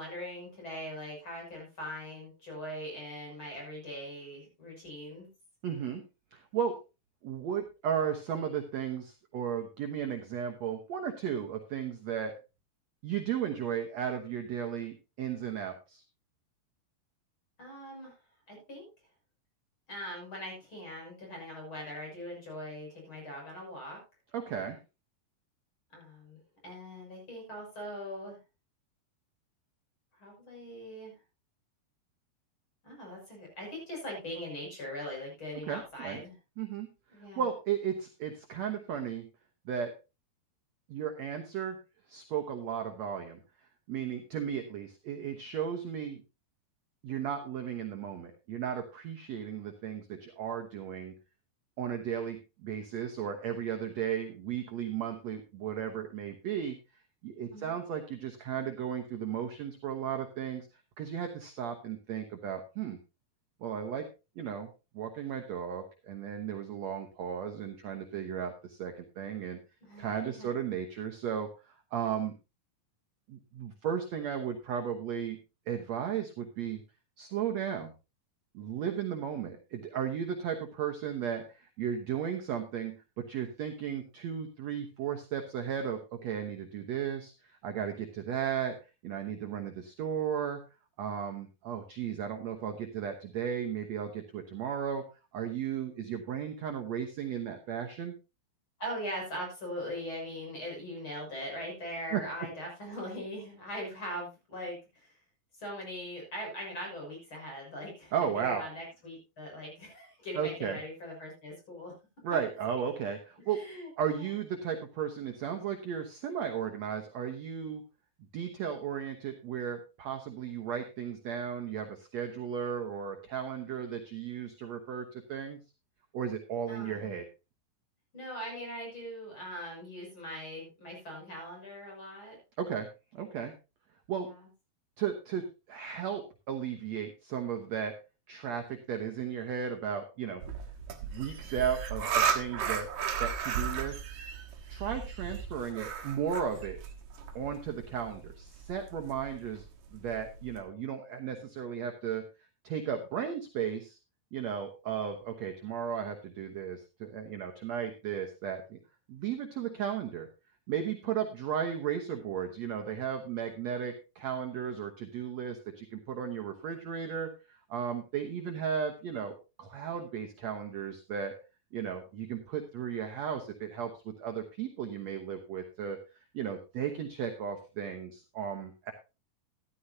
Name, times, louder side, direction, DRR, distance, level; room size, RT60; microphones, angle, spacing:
voice 1, 0.0-5.3 17.6-18.1 18.5-18.9 19.9-24.0 25.9-28.4 30.2-31.1 32.8-36.4 37.1-37.5 57.5-57.8 69.8-70.5 98.8-105.1 105.6-111.9 113.5-113.9 114.2-114.4 126.7-127.1 128.1-132.4 134.1-134.5 144.8-145.1 161.0-161.2, equal, 30° left, 0 dB, 6.9 m, -41 dB
voice 2, 5.6-6.0 6.3-6.8 7.2-12.3 13.0-16.0 24.3-24.8 35.7-36.2 36.6-36.9 37.2-39.3 39.6-39.9 40.9-41.8 42.1-43.4 43.9-46.2 47.0-51.1 51.8-56.8 57.2-60.7 61.0-63.0 63.6-64.1 64.3-64.7 64.9-69.6 70.0-72.4 73.3-75.4 75.7-76.8 77.2-77.9 78.5-88.8 89.0-90.6 91.0-95.0 95.3-98.1 102.1-102.2 108.1-108.6 110.3-110.8 112.2-113.6 114.0-117.8 118.3-125.6 126.1-127.2 132.6-133.5 134.1-134.3 135.0-137.9 138.3-140.4 141.0-142.9 143.2-144.0 144.7-146.8 147.3-149.6 149.9-152.3 152.6-154.0 154.3-158.8 159.1-160.3 160.7-171.3 171.7-178.9, right 8 dB, 75° right, 4 dB, 1.6 m, -35 dB
sound 1, 140.4-150.6, right 7 dB, 60° right, 2.3 m, -35 dB
13.0 x 13.0 x 2.7 m, 0.28 s
omnidirectional pair, 4.7 m